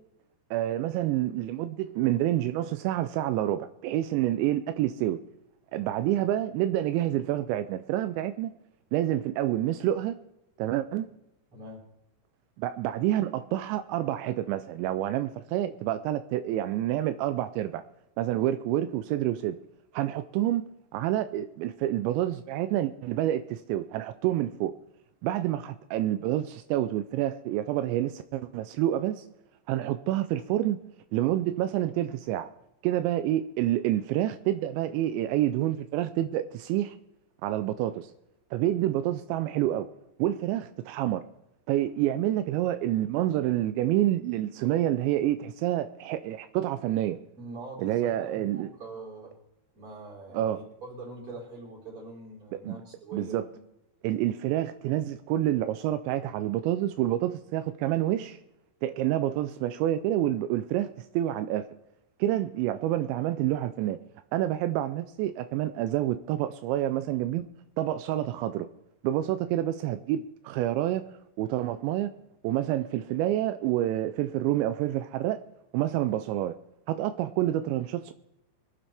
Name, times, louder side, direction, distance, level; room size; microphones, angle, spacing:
voice 1, 0.5-5.2 5.7-8.5 8.9-10.2 10.6-11.1 12.6-17.8 18.2-19.6 19.9-20.6 20.9-24.7 25.2-29.3 29.7-30.8 31.1-32.5 32.8-37.0 37.4-38.1 38.5-39.9 40.2-41.2 41.7-47.2 47.8-48.7 50.3-50.6 52.6-52.8 53.1-53.4 54.0-58.4 58.8-61.7 62.2-64.0 64.3-67.5 67.8-68.7 69.0-71.1 71.4-72.1 72.4-75.4 75.7-76.6 76.9-78.1, right 13 dB, 85° right, 2.6 m, -28 dB
voice 2, 11.5-11.8 18.4-18.5 47.4-49.3 49.7-53.4, right 2 dB, 30° right, 4.4 m, -43 dB
24.0 x 8.8 x 3.4 m
omnidirectional pair, 5.7 m